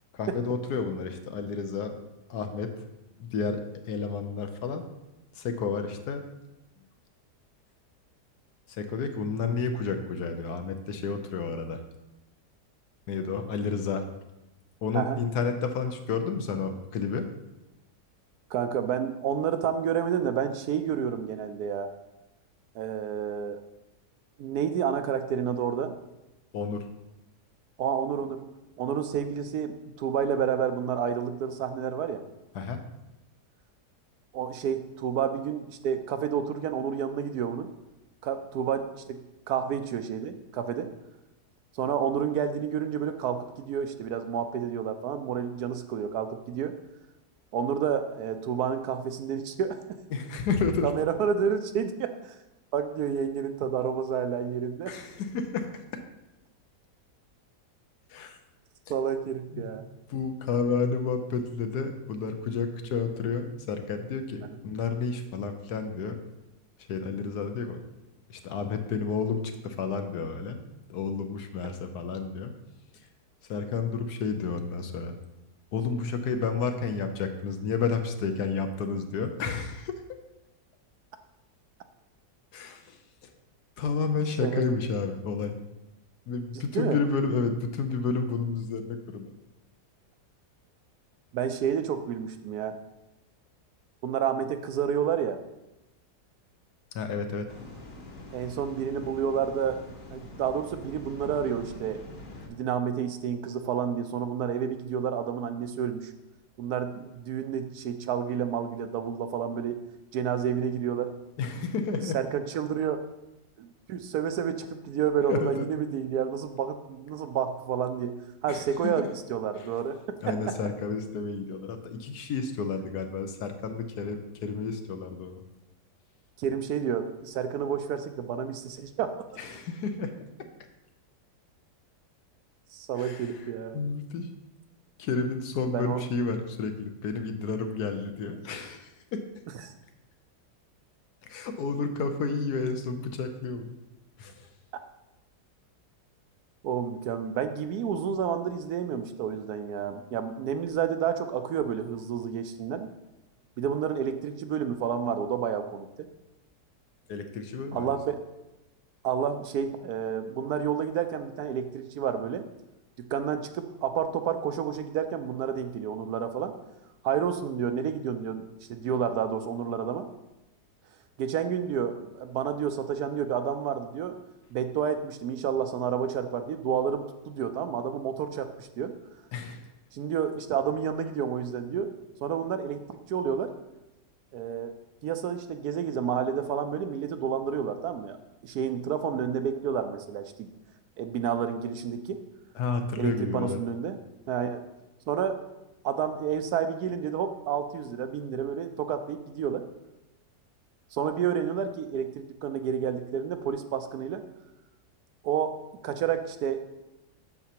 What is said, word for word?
Kahvede oturuyor bunlar işte. Ali Rıza, Ahmet, diğer elemanlar falan. Seko var işte. Seko diyor ki bunlar niye kucak kucağa diyor. Ahmet de şey oturuyor o arada. Neydi o? Ali Rıza. Onun Aha. internette falan hiç gördün mü sen o klibi? Kanka ben onları tam göremedim de ben şeyi görüyorum genelde ya. Ee, neydi ana karakterin adı orada? Onur. Aa, Onur Onur. Onur'un sevgilisi Tuğba ile beraber bunlar ayrıldıkları sahneler var ya. Aha. O şey Tuğba bir gün işte kafede otururken Onur yanına gidiyor bunun. Ka- Tuğba işte kahve içiyor şeyde kafede. Sonra Onur'un geldiğini görünce böyle kalkıp gidiyor işte biraz muhabbet ediyorlar falan. Moralin canı sıkılıyor kalkıp gidiyor. Onur da e, Tuğba'nın kahvesinden içiyor. Kameramana dönüp şey diyor. Bak diyor yengenin tadı aroması hala yerinde. Salak herif ya. Bu kahvehane muhabbetinde de bunlar kucak kucağa oturuyor. Serkan diyor ki bunlar ne iş falan filan diyor. Şey Ali Rıza da diyor ki işte Ahmet benim oğlum çıktı falan diyor öyle. Oğlummuş meğerse falan diyor. Serkan durup şey diyor ondan sonra. Oğlum bu şakayı ben varken yapacaktınız. Niye ben hapisteyken yaptınız diyor. Tamamen Evet. şakaymış abi olay. Ve Ciddi bütün mi? bir bölüm evet bütün bir bölüm bunun üzerine kurulu. Ben şeye de çok gülmüştüm ya. Bunlar Ahmet'e kız arıyorlar ya. Ha evet evet. En son birini buluyorlar da daha doğrusu biri bunları arıyor işte. Gidin Ahmet'e isteyin kızı falan diye. Sonra bunlar eve bir gidiyorlar adamın annesi ölmüş. Bunlar düğünde şey çalgıyla malgıyla davulla falan böyle cenaze evine gidiyorlar. Serkan çıldırıyor. Söve söve çıkıp gidiyor böyle oradan Evet. yine mi değil ya nasıl bak nasıl baktı falan diye. Ha Seko'ya istiyorlar doğru. Aynen Serkan'ı istemeye gidiyorlar. Hatta iki kişi istiyorlardı galiba. Serkan'la Kerim, Kerim'i istiyorlardı onu. Kerim şey diyor Serkan'ı boş versek de bana mı istesek ya. Salak herif ya. Müthiş. Kerim'in son Ben bölüm o şeyi var sürekli. Benim idrarım geldi diyor. Onur kafayı yiyor en son bıçaklıyor. o mükemmel. Ben Gibi'yi uzun zamandır izleyemiyorum işte o yüzden ya. Ya Nemlizade daha çok akıyor böyle hızlı hızlı geçtiğinden. Bir de bunların elektrikçi bölümü falan vardı. O da bayağı komikti. Elektrikçi bölüm mü Allah hangisi? be Allah şey e, bunlar yolda giderken bir tane elektrikçi var böyle. Dükkandan çıkıp apar topar koşa koşa giderken bunlara denk geliyor Onurlara falan. Hayrolsun diyor. Nereye gidiyorsun diyor. İşte diyorlar daha doğrusu Onurlar adama. Geçen gün diyor bana diyor sataşan diyor bir adam vardı diyor. Beddua etmiştim inşallah sana araba çarpar diye. Dualarım tuttu diyor tamam mı? Adamı motor çarpmış diyor. Şimdi diyor işte adamın yanına gidiyorum o yüzden diyor. Sonra bunlar elektrikçi oluyorlar. Ee, piyasada işte geze geze mahallede falan böyle milleti dolandırıyorlar tamam mı ya? Şeyin trafonun önünde bekliyorlar mesela işte e, binaların girişindeki Ha hatırlıyor elektrik gibi olay. panosunun önünde. Yani sonra adam ev sahibi gelince de hop altı yüz lira bin lira böyle tokatlayıp gidiyorlar. Sonra bir öğreniyorlar ki elektrik dükkanına geri geldiklerinde polis baskınıyla o kaçarak işte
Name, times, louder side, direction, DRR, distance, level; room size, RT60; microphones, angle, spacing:
voice 1, 0.1-2.0 2.3-2.7 3.2-4.8 5.4-6.2 8.7-11.8 13.1-14.0 14.8-17.3 26.5-26.9 32.5-32.8 50.1-50.9 54.9-56.0 58.1-58.4 59.5-59.7 60.1-66.2 66.9-67.8 68.3-70.6 70.9-72.5 73.5-75.2 75.7-80.0 82.5-83.3 83.8-85.6 86.3-89.3 96.9-97.5 111.4-112.2 115.3-115.7 118.5-119.1 119.6-119.7 120.2-125.4 129.4-130.1 133.0-133.4 133.7-134.3 135.0-139.3 141.2-143.7 144.2-144.5 157.1-157.9 179.3-179.6 192.6-193.6, left 5 dB, 75° left, 7 dB, 1.2 m, -31 dB
voice 2, 18.5-21.9 22.7-23.6 24.4-25.9 27.8-28.4 28.8-32.2 34.3-37.7 38.2-39.2 39.5-40.9 41.7-46.7 47.5-49.8 50.8-52.4 52.7-54.9 58.9-59.9 84.4-84.9 86.7-87.0 91.3-92.8 94.0-95.4 98.3-99.8 100.1-102.0 102.5-106.1 106.6-109.8 110.1-111.1 112.1-113.0 113.6-118.1 118.4-120.5 126.4-129.3 132.7-133.8 135.7-136.0 139.6-139.7 146.6-152.9 153.6-156.1 157.7-158.2 159.0-162.4 163.1-166.5 167.0-170.1 171.2-174.2 174.5-178.9 179.9-181.9 182.2-183.5 184.3-184.7 185.0-188.2 188.4-190.5 191.0-192.2 193.0-194.0 194.3-194.6 195.1-195.4 195.8-199.6 200.9-204.2 205.2-205.6 205.8-206.7, right 8 dB, 75° right, 8 dB, 1.0 m, -30 dB
sound 1, 97.5-102.5, left 1 dB, 35° left, 1.0 m, -45 dB
8.2 x 6.7 x 2.9 m, 0.96 s
omnidirectional pair, 1.8 m